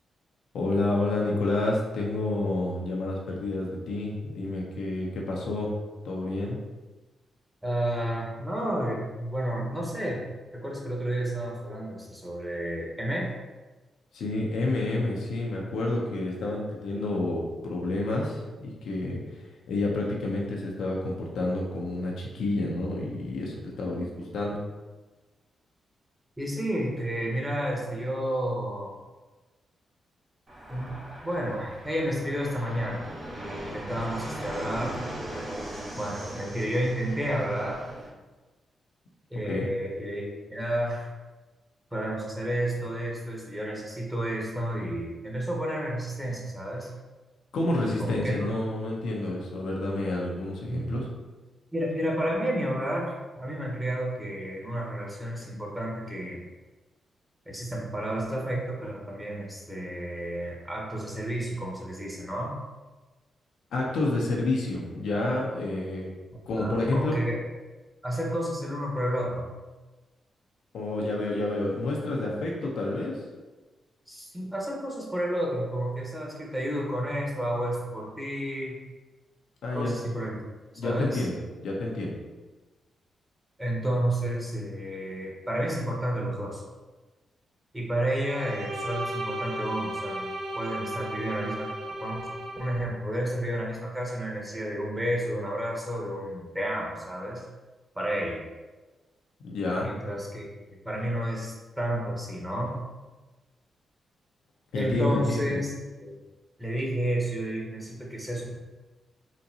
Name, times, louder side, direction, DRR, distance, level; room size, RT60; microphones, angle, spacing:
voice 1, 0.5-5.8 6.0-6.6 14.1-24.1 24.3-24.6 39.5-39.7 47.5-51.0 63.7-66.1 66.5-67.2 70.7-73.2 79.6-80.0 80.8-81.3 81.6-82.1 99.4-99.9 104.7-105.6, left 2 dB, 75° left, -2 dB, 0.6 m, -29 dB
voice 2, 7.6-10.2 10.5-13.3 26.4-28.9 30.7-30.9 31.2-33.1 33.3-35.0 35.9-37.9 39.3-41.1 41.9-46.9 48.0-48.4 50.7-51.0 51.7-56.4 57.5-62.5 66.5-67.4 68.0-69.5 74.1-78.8 79.7-80.3 80.8-81.3 83.6-86.6 87.7-91.7 92.0-92.3 92.6-97.4 97.9-98.4 99.8-102.8 104.8-105.7 106.0-106.1 106.6-108.5, right 1 dB, 10° right, -2 dB, 1.1 m, -31 dB
Fixed-wing aircraft airplane, 30.5-38.1, right 1 dB, 45° right, 1.2 m, -39 dB
Bowed string instrument, 88.2-92.8, right 1 dB, 75° right, 0.8 m, -35 dB
3.9 x 2.2 x 2.7 m, 1.2 s
supercardioid pair, 50°, 0 cm